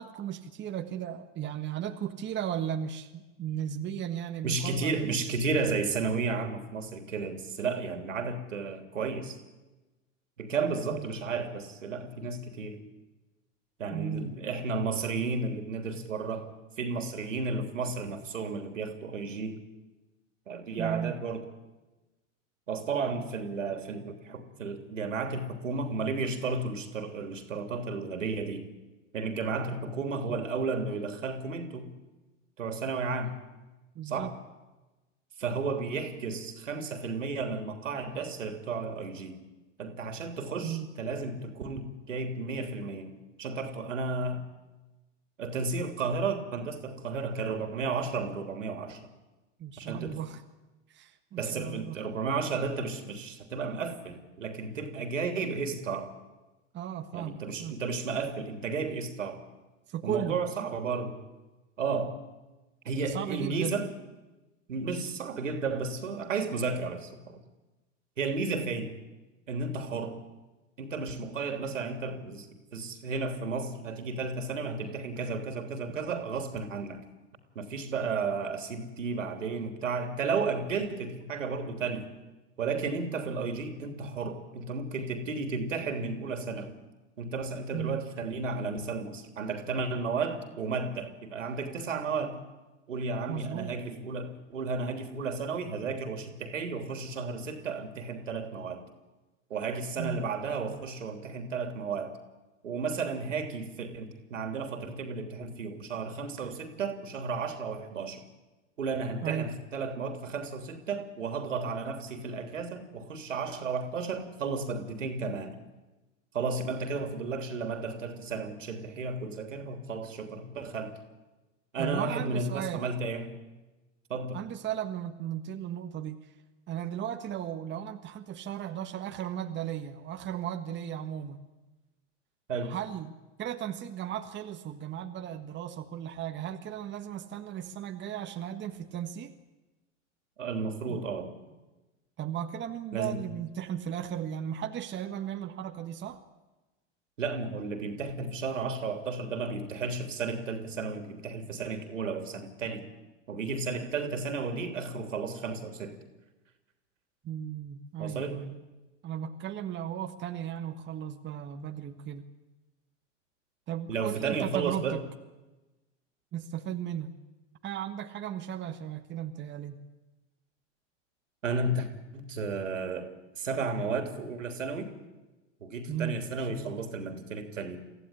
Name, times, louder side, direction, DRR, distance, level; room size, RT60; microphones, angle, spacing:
voice 1, 0.0-5.3 10.9-11.1 13.9-14.4 20.8-21.1 33.9-34.3 40.6-40.9 49.6-50.4 50.9-52.0 56.7-57.7 59.9-60.4 63.1-63.7 87.7-88.0 93.3-93.7 100.0-100.2 109.2-109.5 121.8-122.8 124.3-126.2 126.7-131.4 132.6-133.1 133.4-139.3 140.9-141.0 142.2-146.2 157.2-158.6 159.0-162.2 163.7-165.0 166.3-167.1 167.6-169.8 175.9-176.2 176.5-176.9, right 10 dB, 30° right, 5 dB, 1.5 m, -36 dB
voice 2, 4.4-9.4 10.4-12.8 13.8-19.6 20.5-21.4 22.7-28.7 29.1-31.9 32.6-33.4 34.1-34.3 35.4-39.4 39.8-44.5 45.4-49.0 49.8-50.2 51.4-56.1 57.1-59.4 60.0-61.2 61.8-62.2 62.8-63.9 64.7-67.4 68.2-68.9 69.5-70.2 70.8-77.0 77.5-82.1 82.6-86.7 87.2-92.4 92.9-98.8 99.5-102.2 102.6-108.2 108.8-115.6 116.3-121.0 121.7-123.3 124.1-124.4 132.5-132.7 140.4-141.3 142.9-143.2 147.2-152.9 153.3-156.0 158.0-158.4 163.9-165.0 171.4-171.9 172.1-174.9 175.6-177.8, right 4 dB, 85° right, 7 dB, 3.2 m, -33 dB
23.5 x 15.0 x 9.9 m, 1.1 s
hypercardioid pair, 100°, 37 cm